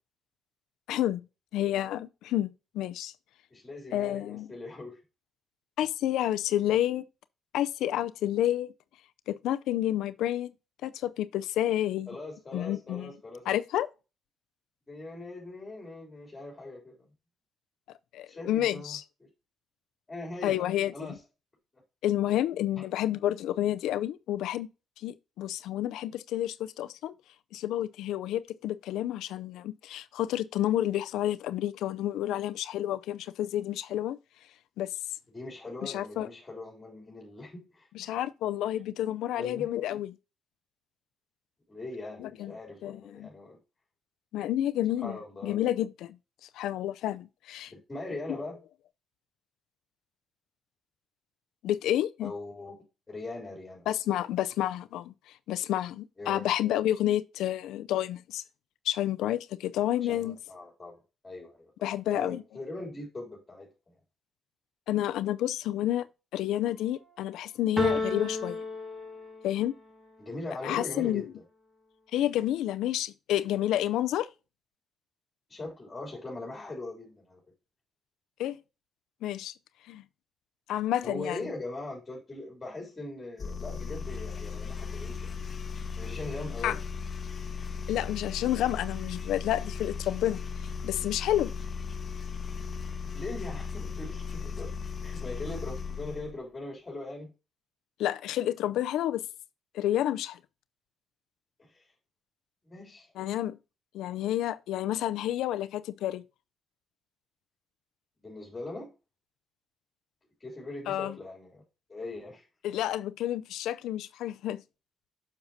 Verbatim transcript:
هي ماشي. مش لازم يعني آآ تمثّلي أوي. I see out too late, I see out too late, got nothing in my brain, that's what people say. خلاص، خلاص، خلاص، اهم. خلاص. عارفها؟ مش عارف حاجة كده. شكلِك آه. ماشي. آه هي أيوه هي دي. خلاص. المهم إن باحب برضه الأغنية دي أوي، وباحب في بُص، هو أنا باحب في Taylor Swift أصلًا أسلوبها وت وهي بتكتب الكلام عشان خاطر التنمر اللي بيحصل عليها في أمريكا، وإن هُم بيقولوا عليها مش حلوة وكده، مش عارفة إزاي دي مش حلوة، بس دي مش حلوة، مش يعني دي عارفة مش حلوة أُمّال مين ال مش عارفة والله بيتنمروا عليها أيوه. جامد أوي. ليه يعني؟ مش فكانت عارف والله يعني هو مع إن هي سبحان جميلة، الله. جميلة جدًا، سبحان الله فعلًا. بتسمعي ريانا بقى؟ بت إيه؟ أو ريانا، ريانا. باسمع باسمعها آه، باسمعها. آآ إيه؟ باحب أوي أغنية diamonds shine bright like a عشان diamonds. آه طبعًا. أيوه، أيوه. باحبها آه أوي. تقريبًا دي الtop بتاعتها يعني. أنا أنا بُص، هو أنا ريانا دي أنا باحس إن هي غريبة شوية، فاهم؟ جميلة، ب على فكرة حاسة جميلة إن جدًا. هي جميلة ماشي، آآ جميلة إيه منظر؟ شكل آه، شكلها ملامحها حلوة جدًا على فكرة. إيه؟ ماشي. عامةً هو إيه يا يعني. جماعة أنتم أنتم ل باحس إن لأ بجد هي هي ملامحها كويسة، مش عشان غامقة ع برضه. لأ مش عشان غامقة، أنا مش ب لأ دي خلقة ربنا، بس مش حلوة. ليه يا عم ما تقوليش كده طيب، ما هي خلقة ربنا خلقة ربنا مش حلوة يعني؟ لأ خلقة ربنا حلوة، بس ريانة مش حلوة. ماشي. يعني أنا م يعني هي يعني مثلًا هي والّا كاتي بيري؟ بالنسبة لي أنا كيتي بيري دي آه. سافلة يعني إيه يعني؟ لأ أنا باتكلم في الشكل مش في حاجة تانية.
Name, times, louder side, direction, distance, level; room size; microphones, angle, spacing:
voice 1, 0.9-1.2 1.5-3.1 3.9-4.5 5.8-7.0 7.5-8.7 9.3-10.5 10.8-12.1 12.5-13.1 13.5-13.9 18.1-19.0 20.4-21.2 22.0-24.7 25.0-27.1 27.5-34.2 34.8-34.9 35.8-36.3 37.9-40.2 42.2-42.5 42.8-43.3 44.3-45.2 45.4-46.2 46.4-47.7 51.6-52.3 53.9-55.1 55.5-58.4 58.8-60.4 61.8-62.4 64.9-66.1 66.3-68.6 69.4-69.7 70.6-71.2 72.1-74.3 78.4-78.6 79.2-79.5 79.9-80.0 80.7-81.4 86.6-86.8 87.9-90.4 90.8-91.5 98.0-99.2 99.7-100.4 103.2-103.6 103.9-106.2 110.9-111.2 112.6-114.6, left 12 dB, 85° left, 0.4 m, -30 dB
voice 2, 3.5-5.0 12.1-13.5 14.9-16.9 18.3-19.0 20.1-20.7 20.9-21.2 35.3-38.1 39.3-39.7 41.7-43.6 45.0-45.5 47.7-48.6 52.2-52.7 53.1-53.8 56.2-56.4 59.8-60.9 61.2-61.7 62.1-63.9 70.2-71.3 75.5-77.4 81.0-85.6 85.9-86.8 93.1-94.7 95.0-97.3 101.6-101.9 102.6-103.1 108.2-108.9 110.4-111.6 111.9-112.4, left 2 dB, 20° left, 3.2 m, -41 dB
sound 1, 67.8-69.7, left 2 dB, 10° right, 1.8 m, -32 dB
sound 2, 83.4-96.4, left 5 dB, 40° left, 1.2 m, -37 dB
7.1 x 6.6 x 2.7 m
cardioid pair, 90°, 0 cm